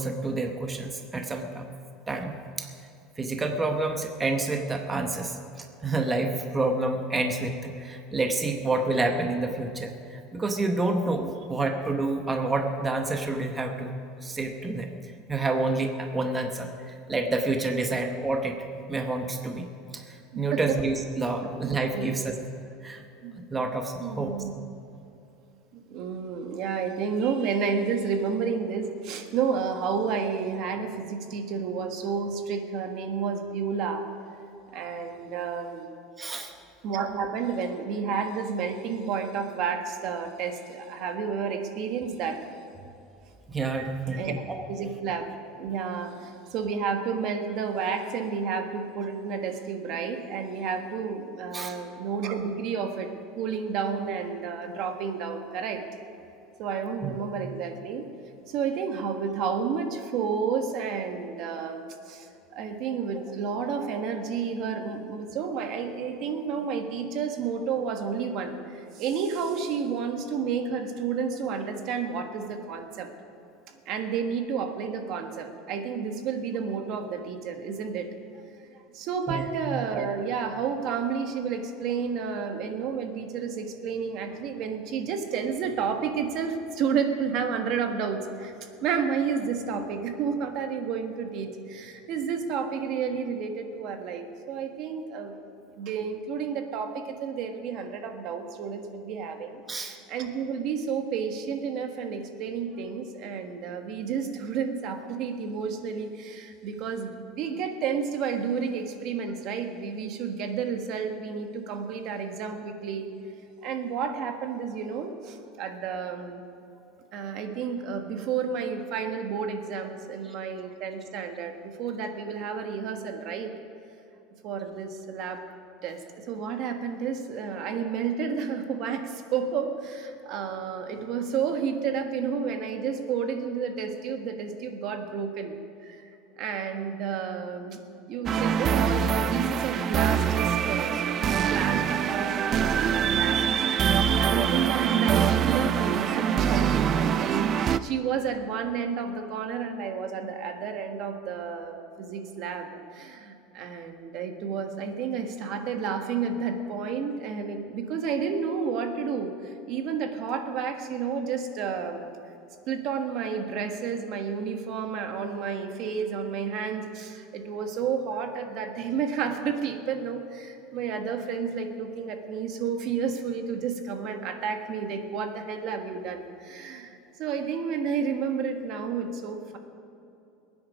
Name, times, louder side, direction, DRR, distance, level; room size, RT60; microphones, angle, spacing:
voice 1, 0.0-1.7 2.1-2.7 3.2-13.9 14.2-14.9 15.3-18.6 18.9-19.7 19.9-22.4 22.8-23.0 23.5-24.3 36.2-36.5 43.5-44.6 51.5-51.7 57.0-57.2 79.3-79.5 99.7-100.0, right 2 dB, 15° right, 4 dB, 1.0 m, -28 dB
voice 2, 20.3-20.8 21.6-22.1 23.2-23.5 24.0-24.5 25.9-34.1 34.7-35.9 36.8-42.5 43.6-44.4 44.7-45.3 45.6-55.8 56.6-58.1 58.5-73.1 73.9-78.1 78.9-88.5 88.8-95.4 95.7-113.1 113.6-116.4 117.1-123.5 124.4-125.4 125.8-126.0 126.3-135.5 135.8-136.1 136.4-137.8 138.1-141.2 141.5-143.5 144.1-162.1 162.7-179.6, right 6 dB, 50° right, 5 dB, 1.4 m, -31 dB
sound 1, 138.3-147.8, right 8 dB, 30° right, 0.4 m, -24 dB
21.0 x 9.6 x 5.2 m, 2.7 s
cardioid pair, 155°, 0 cm